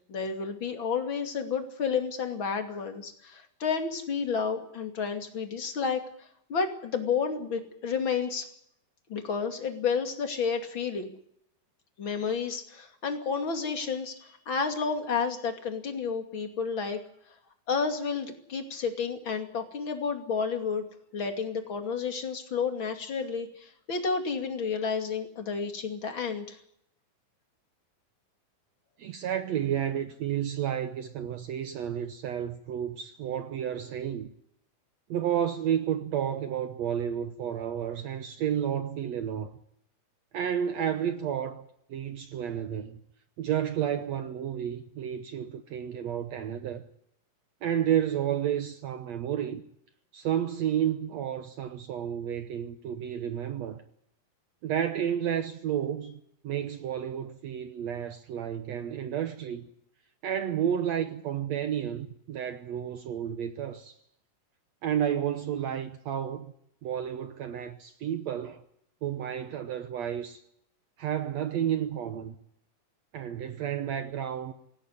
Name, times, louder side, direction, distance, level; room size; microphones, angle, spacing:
voice 1, 0.1-6.0 6.5-8.5 9.1-11.1 12.0-17.0 17.7-20.8 21.1-26.6, left 5 dB, 35° left, 2.9 m, -31 dB
voice 2, 29.0-34.3 35.1-39.5 40.3-43.0 43.4-46.9 47.6-49.6 50.1-53.8 54.6-59.7 60.2-64.0 64.8-66.5 66.8-68.6 69.0-70.4 71.0-72.3 73.1-74.5, right 9 dB, 70° right, 1.7 m, -31 dB
18.0 x 16.5 x 9.8 m
omnidirectional pair, 4.2 m